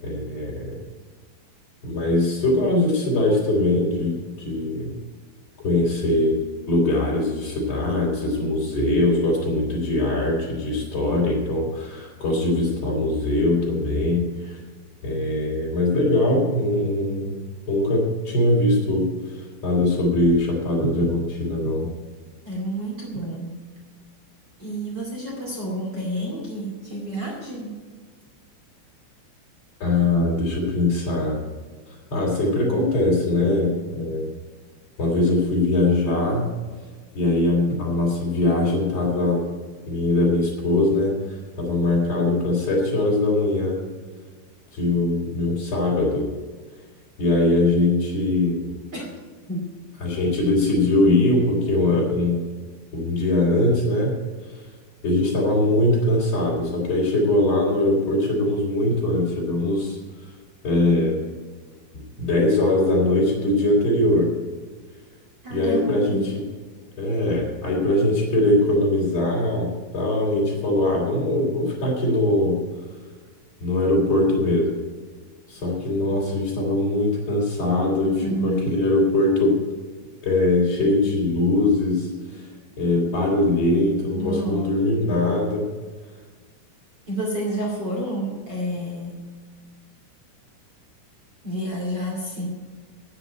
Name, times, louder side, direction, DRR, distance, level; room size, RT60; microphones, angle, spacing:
voice 1, 0.0-0.8 1.8-4.9 5.6-6.4 6.7-14.6 15.0-17.3 17.7-21.9 29.8-31.4 32.1-34.3 35.0-36.5 37.1-39.4 39.9-43.8 44.7-46.3 47.2-48.7 50.0-52.4 52.9-54.2 55.0-60.0 60.6-61.2 62.2-64.3 65.5-66.3 67.0-72.6 73.6-74.7 75.5-79.6 80.2-82.5 82.8-85.7, left 2 dB, 35° left, -7 dB, 3.9 m, -21 dB
voice 2, 22.4-23.6 24.6-27.8 48.9-49.1 49.5-49.7 65.4-66.4 78.2-78.7 84.1-84.8 87.1-89.2 91.4-92.5, right 1 dB, 35° right, -3 dB, 1.9 m, -29 dB
9.6 x 8.2 x 9.1 m, 1.5 s
omnidirectional pair, 5.7 m